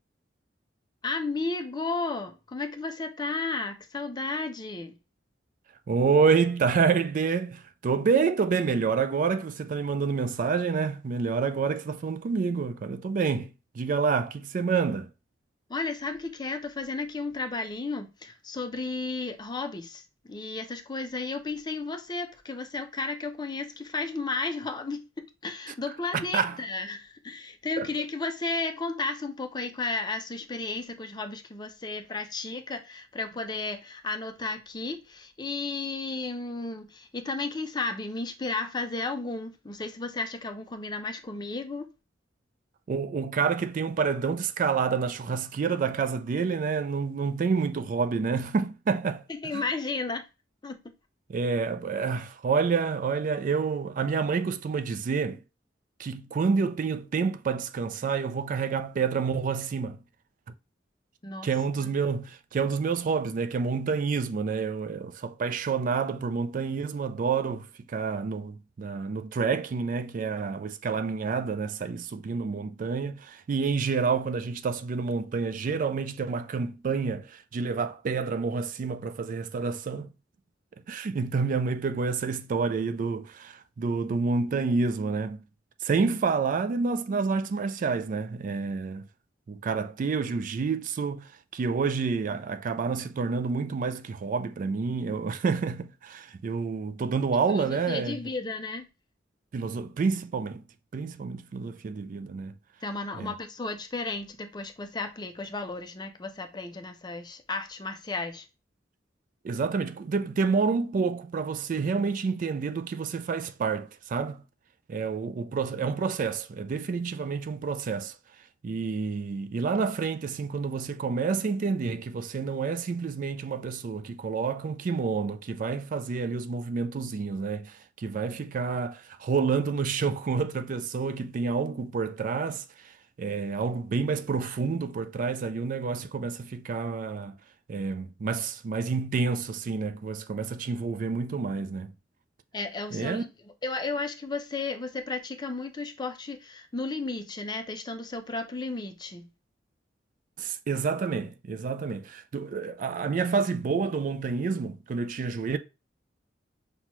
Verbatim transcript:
Amigo, como é que você tá? Que saudade! Oi, tarde. Tô bem, tô bem. Melhor agora que você tá me mandando mensagem, né? Melhor agora que você tá falando comigo. Agora eu tô bem. Diga lá, o que que você manda? Olha, sabe o que que é? Eu tô fazendo aqui um trabalhinho sobre hobbies e essas coisas aí. Eu pensei em você, porque você é o cara que eu conheço que faz mais hobby do planeta. Então eu queria que você contasse um pouco aí com a, a sua experiência com os hobbies que você pratica, para eu poder anotar aqui e, hum, e também, quem sabe, me inspirar a fazer algum. Não sei se você acha que algum combina mais comigo. O, o cara que tem um paredão de escalada na churrasqueira da casa dele, né? Não, não tem muito hobby, né? Imagina. É, é, olha, olha, eu, a minha mãe costuma dizer que quando eu tenho tempo para descansar, eu vou carregar pedra morro acima. que é um Nossa. dos meus, que é um dos meus hobbies, né? Que é montanhismo, né? Eu, eu sou apaixonado por montanhismo, adoro ficar no, na- no trekking, né? Que é a, o escalaminhada, né? Sair subindo montanha. E em geral, quando a gente está subindo montanha, geralmente tem uma campanha de levar pedra morro acima para fazer restauração. Então minha mãe pegou essa história aí do, do, do montanhismo, né? Sem falar de nas, nas artes marciais, né? É, o karatê, o jiu-jitsu, que hoje a- acabaram se tornando muito mais do que hobby para mim. Eu, eu tô dando aula, Filosofia de né? vida, né? Filoso- principalmente, principalmente filosofia de vida, né? Você é uma, uma É, pessoa diferente depois que você aplica os valores, né? Que você aprende nessas artes marciais. exatamente. De- demora um pouco para você realmente entender do que você faz parte, sabe? É, o, o pro- é um processo, é definitivamente um processo. E, e lá na frente, assim, quando você começa a entender que você não é simplesmente uma pessoa que coloca um kimono, que vai fazer ali os movimentozinhos, né? Que vai ficar rolando no chão com outra pessoa, que tem algo por trás, é, algo bem mais profundo por trás, aí o negócio começa a ficar é, mais, mais intenso, assim, né? Que você começa a te envolver muito mais, né? É, é o seu. É, Eu, eu acho que você, você pratica muito o esporte no limite, né? Testando o seu próprio limite. s- exatamente, exatamente. Do- a, a minha fase boa do montanhismo, quando eu tinha joelho,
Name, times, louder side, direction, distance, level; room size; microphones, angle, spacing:
voice 1, 1.0-5.0 15.7-25.0 25.4-41.9 49.3-50.2 50.6-50.8 61.2-61.5 97.5-98.9 102.8-108.5 142.5-143.2 143.6-149.3, left 3 dB, 25° left, 0.5 m, -33 dB
voice 2, 5.9-15.1 26.1-26.6 27.8-27.9 42.9-49.2 49.5-49.6 51.3-55.4 56.0-60.0 61.4-80.1 80.9-85.4 85.8-89.1 89.5-98.2 99.5-100.6 100.9-102.5 103.2-103.3 109.4-114.4 114.9-118.1 118.6-137.4 137.7-141.9 142.9-143.2 150.4-155.6, right 5 dB, 45° right, 0.3 m, -28 dB
5.7 x 2.3 x 3.0 m
head